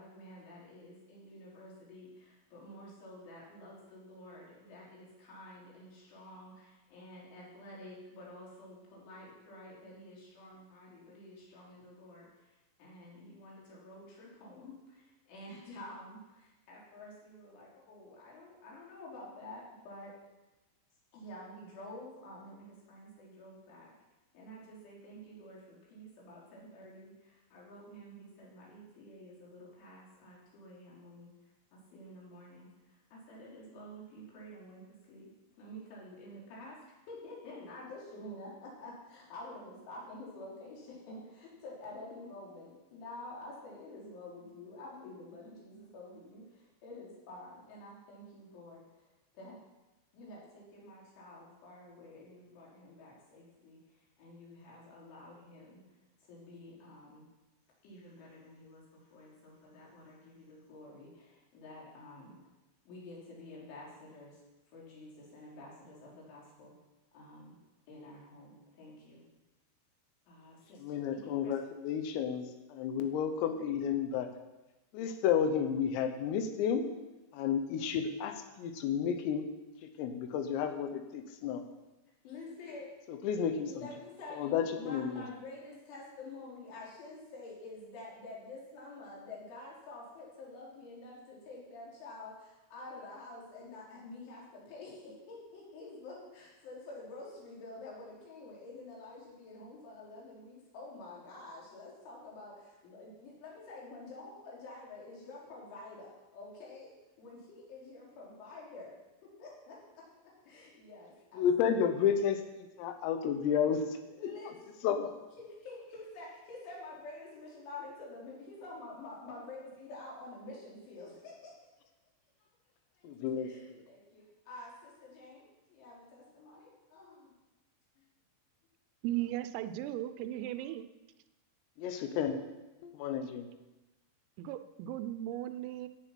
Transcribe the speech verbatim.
man that is in university, but more so that loves the Lord, that is kind and strong and athletic, but also polite, right? That he is strong body, but he is strong in the Lord. And he wanted to road trip home. And um, at first we were like, oh, I don't, I don't know about that, but yeah, he drove. Um, him and his friends, they drove back. And I just say thank you, Lord, for the peace. About ten thirty, I wrote him. He said, my E T A is a little past uh, two a.m. Mommy. I'll see you in the morning. I said, it is well if you pray and went to sleep. Let me tell you, in the past, not this Sharina, I would have been stalking his location to, at any moment. Now I say, it is well with you. I believe the blood of Jesus over you. It is fine. And I thank you, Lord, that you have taken my child far away and you brought him back safely. And you have allowed him to be um, even better than he was before. And so for that, Lord, I give you the glory that um, we get to be ambassadors for Jesus and ambassadors of the gospel um, in our home. Thank you. Uh, Amen. Congratulations. And we welcome Aiden back. Please tell him we have missed him and he should ask you to make him chicken because you have what it takes now. Listen, so please make him some. Let me tell oh, you, that chicken my, my greatest testimony, I should say, is that that this summer that God saw fit to love me enough to take that child out of the house and not me have to pay for, for, for the grocery bill that would have came with Aiden and Elijah being home for eleven weeks. Oh my gosh, let's talk about, let me tell you, when Jehovah Jireh is your provider, okay? When he is your provider. Yes. You will send your greatest eater out of the house. So he, he, he said he said my greatest missionary to the he saw my, my, my greatest eater out on the mission field. Thank you. Uh Sister Jane, do you have a testimony? Oh. Yes, I do. Can you hear me? Yes, we can. Good morning, Jane. Good good morning.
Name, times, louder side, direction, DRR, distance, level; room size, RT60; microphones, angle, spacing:
voice 1, 0.0-20.1 21.1-23.9 24.3-31.3 31.7-35.3 35.6-36.8 37.1-49.6 50.1-55.8 56.3-57.3 57.8-62.5 62.9-64.4 64.7-66.7 67.1-67.6 67.9-69.2 70.3-71.5 82.2-82.9 83.7-109.0 109.2-109.8 110.4-112.0 114.2-114.8 115.4-121.5 122.9-123.1 123.3-127.3 128.0-128.1, left 2 dB, 65° left, -5 dB, 6.1 m, -49 dB
voice 2, 70.8-72.5 72.7-74.3 74.9-76.9 77.3-79.5 80.0-81.6 83.2-83.7 84.4-85.2 111.4-112.4 112.8-113.8 114.2-114.3 114.8-115.1 123.0-123.5 131.8-132.4 132.8-133.5, left 8 dB, 85° left, 7 dB, 3.7 m, -31 dB
voice 3, 129.0-130.9 134.4-135.9, right 13 dB, 85° right, 10 dB, 3.4 m, -37 dB
14.0 x 9.8 x 5.9 m, 1.0 s
omnidirectional pair, 5.9 m